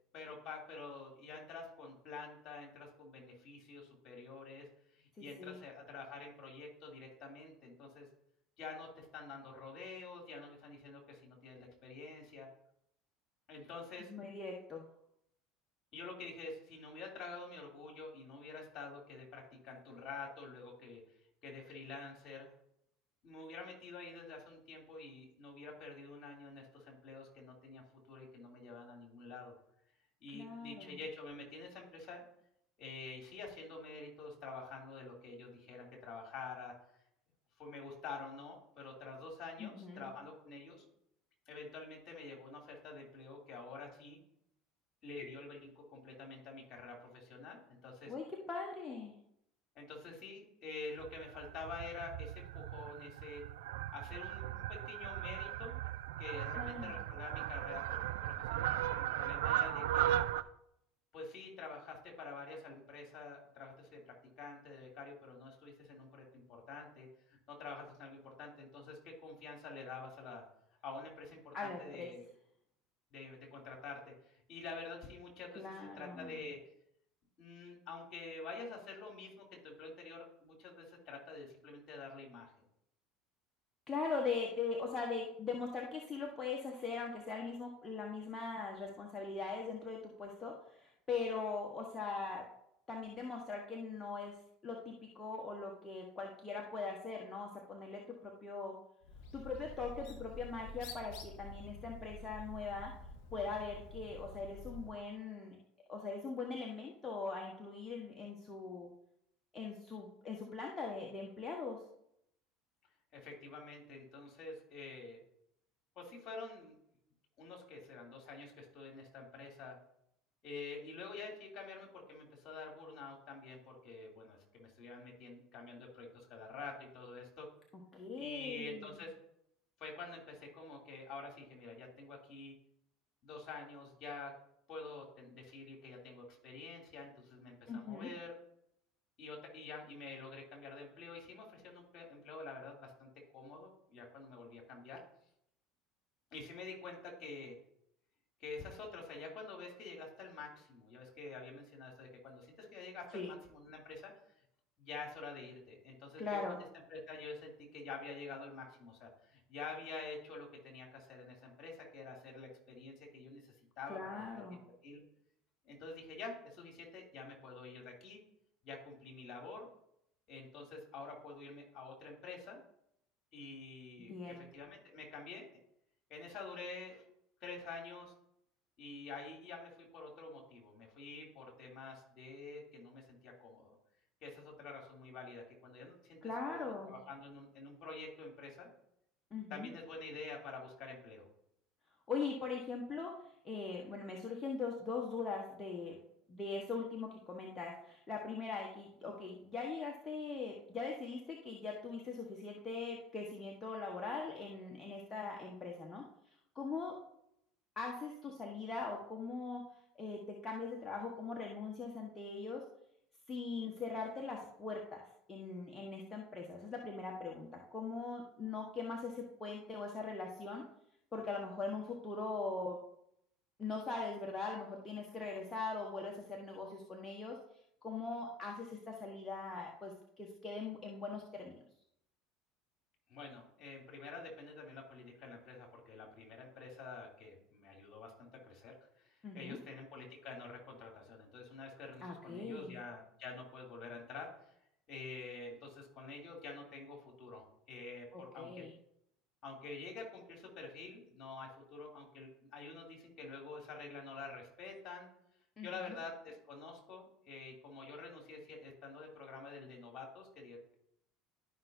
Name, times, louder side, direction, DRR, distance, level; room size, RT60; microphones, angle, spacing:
voice 1, 0.1-4.7 4.9-8.1 8.6-12.5 13.5-14.1 15.9-22.5 23.2-29.5 30.2-32.2 32.8-36.8 37.6-40.8 41.5-44.2 45.0-48.1 49.7-53.4 53.9-55.8 56.2-60.2 61.1-70.4 70.8-72.3 73.1-75.7 76.0-76.6 77.4-82.5 113.1-115.2 115.9-116.7 117.4-119.8 120.4-127.5 128.2-129.1 129.8-132.5 133.2-134.3 134.7-138.3 139.2-143.1 143.3-145.0 146.3-147.6 148.4-154.1 154.8-164.4 164.8-165.0 165.6-168.2 168.6-169.7 170.3-172.6 173.3-175.5 176.1-177.0 177.4-178.1 178.8-183.7 184.2-186.2 186.5-188.7 189.5-191.3 233.1-244.5 244.9-248.6 249.4-255.1 255.6-260.7, left 4 dB, 50° left, 0 dB, 3.1 m, -48 dB
voice 2, 5.2-5.6 14.1-14.8 30.3-31.0 39.6-40.1 48.1-49.1 56.6-57.0 71.5-72.1 75.5-76.4 83.9-92.5 92.9-94.4 94.6-98.8 99.3-102.9 103.3-105.6 105.9-108.9 109.5-111.8 127.9-128.9 137.7-138.1 153.1-153.3 156.2-156.6 163.9-164.6 174.0-174.5 186.2-186.9 189.3-189.7 192.1-196.0 196.3-206.1 206.5-207.0 207.8-209.6 210.0-212.6 213.3-220.6 221.1-222.8 223.6-227.4 227.8-231.6 239.2-239.6 242.0-242.8 248.1-248.7 255.6-256.0, left 4 dB, 30° left, -1 dB, 1.4 m, -41 dB
Fowl, 51.0-60.4, right 13 dB, 75° right, 0.3 m, -37 dB
Bird, 99.0-105.0, left 2 dB, 65° left, 1.5 m, -50 dB
12.0 x 5.7 x 2.8 m, 0.74 s
hypercardioid pair, 70°, 0 cm